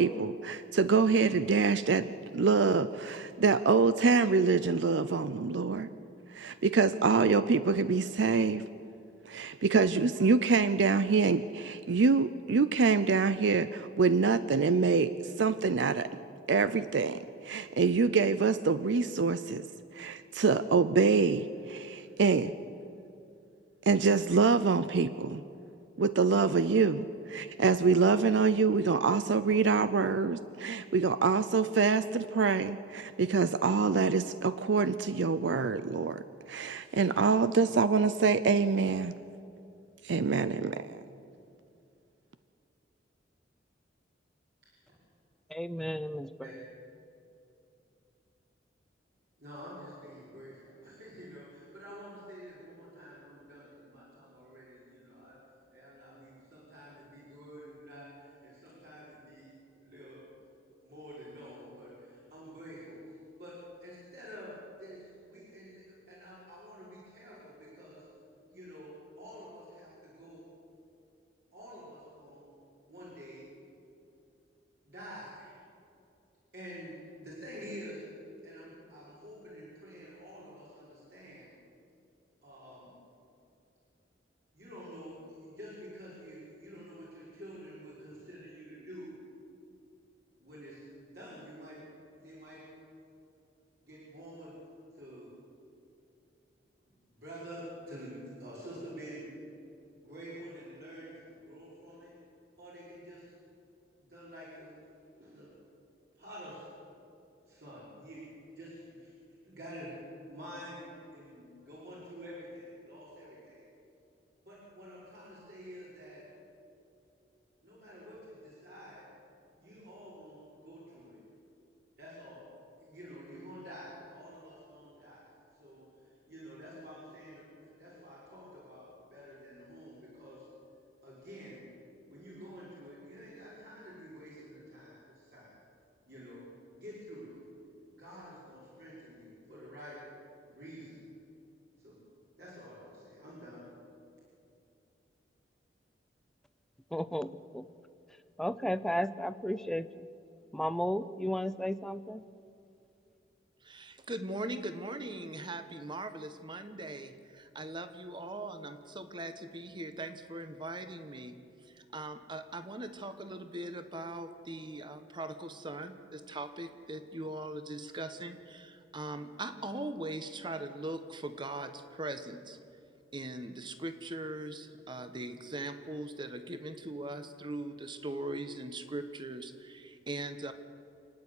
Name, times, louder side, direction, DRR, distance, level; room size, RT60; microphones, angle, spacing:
voice 1, 0.0-2.1 2.3-5.9 6.3-8.6 9.3-16.1 16.5-19.6 19.9-22.5 23.9-25.4 26.0-36.2 36.5-39.1 40.0-41.0, right 4 dB, 85° right, 14 dB, 0.5 m, -26 dB
voice 2, 45.5-46.3 146.9-147.7 148.4-150.1 150.5-152.2, equal, 5° left, 13 dB, 0.5 m, -34 dB
voice 3, 49.4-55.4 55.7-60.3 60.8-68.0 68.5-70.5 71.5-72.5 72.9-73.5 74.8-75.6 76.5-78.0 78.4-81.5 82.4-82.9 84.5-89.1 90.4-91.8 92.1-92.7 93.8-94.6 94.9-95.3 96.9-99.4 100.0-102.1 102.6-103.3 104.0-104.8 105.2-105.5 106.1-106.7 107.5-108.2 108.5-109.1 109.4-113.6 114.4-116.3 117.6-119.1 119.6-121.2 122.0-122.5 122.8-125.3 125.6-130.5 131.0-131.6 132.1-135.6 136.1-136.5 136.8-137.4 138.0-140.0 140.4-141.0 141.8-142.0 142.4-143.7, equal, 60° right, -8 dB, 5.8 m, -48 dB
voice 4, 153.6-172.6 173.1-180.5, right 1 dB, 25° right, 10 dB, 1.1 m, -40 dB
28.5 x 9.5 x 9.8 m, 2.7 s
head